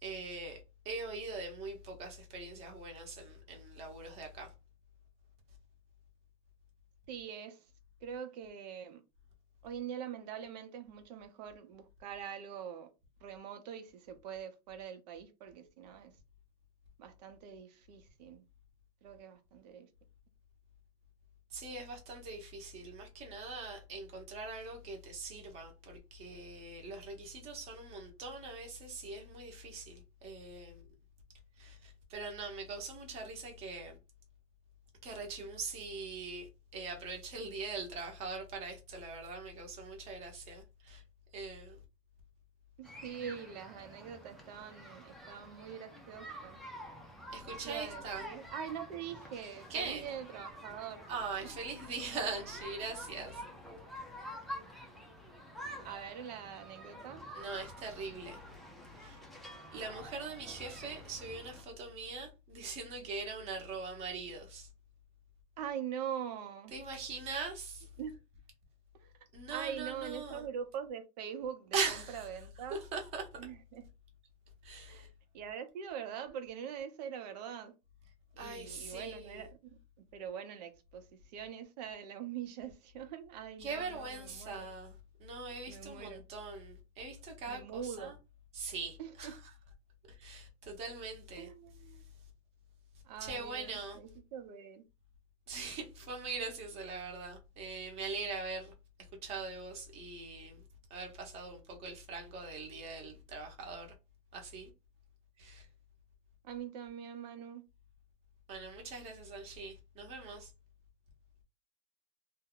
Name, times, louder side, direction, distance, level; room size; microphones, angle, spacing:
voice 1, 0.0-4.5 21.5-30.8 31.6-34.0 35.0-41.0 41.3-41.8 47.3-48.3 49.7-50.1 51.1-53.4 57.3-58.4 59.0-59.2 59.7-64.7 66.7-67.9 69.3-70.5 71.7-72.3 72.7-73.5 74.6-75.1 78.4-79.4 83.6-84.9 85.2-88.1 88.5-89.4 90.2-91.5 93.2-94.0 95.5-98.7 99.2-100.6 100.9-103.9 104.3-104.7 105.4-105.7 108.5-110.5, right 4 dB, 30° right, 0.9 m, -42 dB
voice 2, 7.1-7.6 8.0-9.0 9.6-12.9 13.2-16.1 17.0-18.4 19.0-19.9 42.8-46.6 47.5-51.1 51.4-51.5 55.8-57.2 65.6-66.7 68.0-68.2 69.0-69.1 69.5-72.8 73.4-73.8 74.9-75.1 75.3-77.7 78.4-79.6 80.1-84.7 85.7-86.2 87.5-88.1 89.0-89.3 91.4-92.0 93.0-94.8 106.4-107.6, right 8 dB, 80° right, 0.8 m, -43 dB
sound 1, 42.8-61.6, equal, ahead, 0.4 m, -49 dB
2.7 x 2.2 x 3.8 m
supercardioid pair, 170°, 21 cm